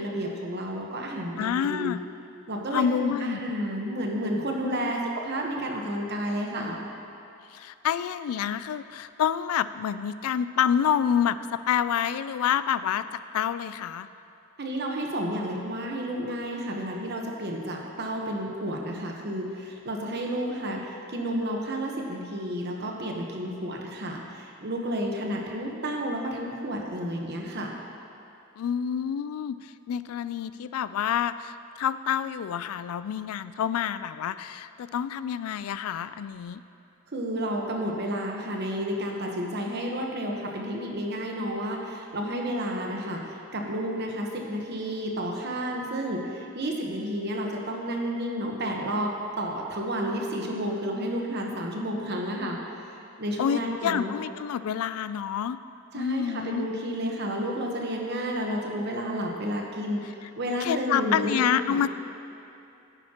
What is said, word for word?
ระเบียบของเรา แล้วก็อาหารอตา ามสั่ง เราก็ความรู้เลยคุมอาหาร เหมือน เหมือนคนดูแลสุขภาพในการออกกำลังกายเลยค่ะ ไอ้อย่างเงี้ย คือต้องแบบเหมือนมีการปั๊มนมแบบสแปร์ไว้ หรือว่าแบบว่าจากเต้าเลยคะ? อันนี้เราให้ สอง อย่างเลย เพราะว่าให้ลูกง่ายค่ะ เวลาที่เราจะเปลี่ยนจากเต้าเป็นขวดอะค่ะ คือเราจะให้ลูกอะค่ะกินนมเราข้างละ สิบ นาที แล้วก็เปลี่ยนมากินขวดอะค่ะ ลูกก็เลยถนัดทั้งเต้า แล้วก็ทั้งขวดเลย อย่างเงี้ยค่ะ อืม ในกรณีที่แบบว่าเข้าเต้าอยู่อะค่ะ แล้วมีงานเข้ามาแบบว่าจะต้องทำยังไงอะคะ อันนี้? คือเรากำหนดเวลาค่ะ ใน ในการตัดสินใจให้รวดเร็วค่ะ เป็นเทคนิคง่าย ๆ เนาะว่า เราให้เวลาน่ะค่ะกับลูกนะคะ สิบ นาทีต่อข้าง ซึ่ง ยี่สิบ นาทีเนี่ยเราจะต้องนั่งนิ่ง ๆ เนาะ แปด รอบต่อทั้งวัน ยี่บสี่ ชั่วโมง คือเราให้ลูกทาน สาม ชั่วโมงครั้งอะค่ะ ในชอุ่๊วงย ทุกอย่แรกเนาางต้องะ มีกำหนดเวลาเนาะ ใชอื่ค่ะ เป็น ม routine เลยค่ะ แล้วลูกเราจะเลี้ยงง่าย แล้วเราจะรู้เวลาหลับ เวลากิน เวลาเคล็ดลดื่ับอันเนม ี้ยเอามา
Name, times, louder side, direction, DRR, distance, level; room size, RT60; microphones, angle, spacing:
voice 1, 0.0-2.0 2.5-6.9 14.6-27.8 37.1-52.6 52.8-54.1 55.9-61.8, equal, 50° right, 0 dB, 1.0 m, -31 dB
voice 2, 1.4-2.0 2.7-3.4 4.6-4.9 7.5-13.0 13.3-14.1 28.6-36.6 53.4-55.6 55.9-56.7 60.6-61.9, left 8 dB, 90° left, 15 dB, 0.3 m, -28 dB
11.0 x 9.2 x 2.9 m, 2.7 s
head